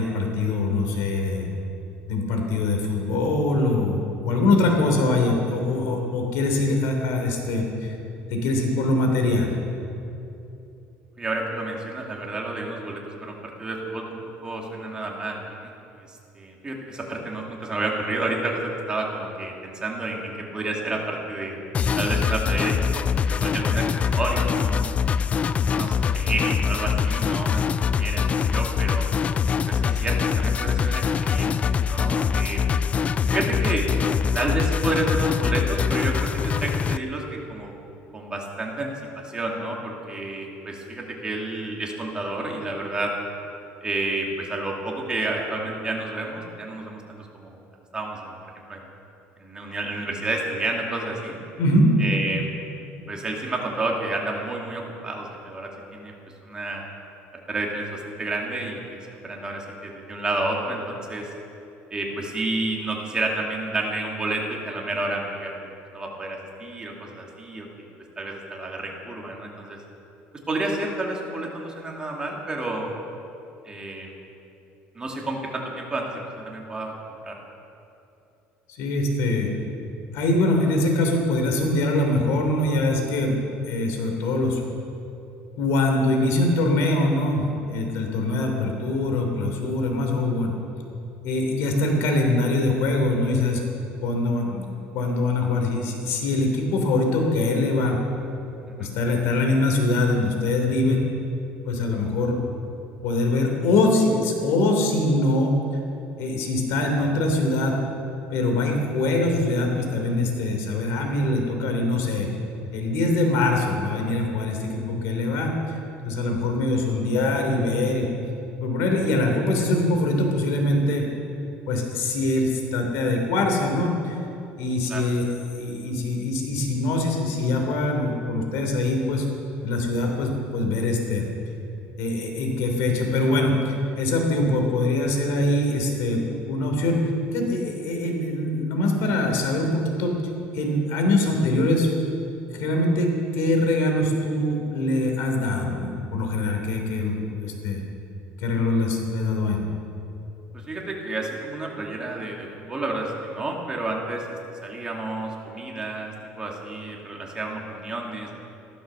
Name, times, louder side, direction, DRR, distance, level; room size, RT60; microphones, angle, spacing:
voice 1, 0.0-1.5 2.1-8.0 8.3-9.5 51.6-51.9 78.8-79.5 80.1-83.3 83.7-84.6 85.6-90.5 91.2-93.6 94.0-94.7 94.9-98.0 98.8-101.1 101.6-102.4 103.0-105.6 106.2-107.8 108.3-112.3 112.7-115.8 116.0-118.1 118.6-121.1 121.7-124.2 124.6-125.3 125.6-129.3 129.6-131.3 132.0-140.1 140.5-141.9 142.5-147.8 148.4-149.6, left 2 dB, 75° left, 3 dB, 3.3 m, -23 dB
voice 2, 11.2-15.7 16.0-21.6 22.0-24.9 25.7-29.1 29.6-32.6 33.3-33.9 34.3-37.7 38.1-38.9 39.2-43.1 43.8-47.5 47.9-48.4 48.7-48.8 49.4-51.4 52.0-52.5 53.1-56.1 56.4-56.8 57.5-61.3 61.9-67.9 68.2-69.8 70.5-72.9 73.6-74.1 74.9-76.9 77.2-77.4 98.7-98.9 124.9-125.0 150.7-154.4 154.6-158.4, right 2 dB, 20° right, -1 dB, 2.5 m, -30 dB
sound 1, 21.7-37.0, left 6 dB, 30° left, 0.4 m, -23 dB
16.0 x 13.5 x 6.9 m, 2.8 s
cardioid pair, 140°, 5 cm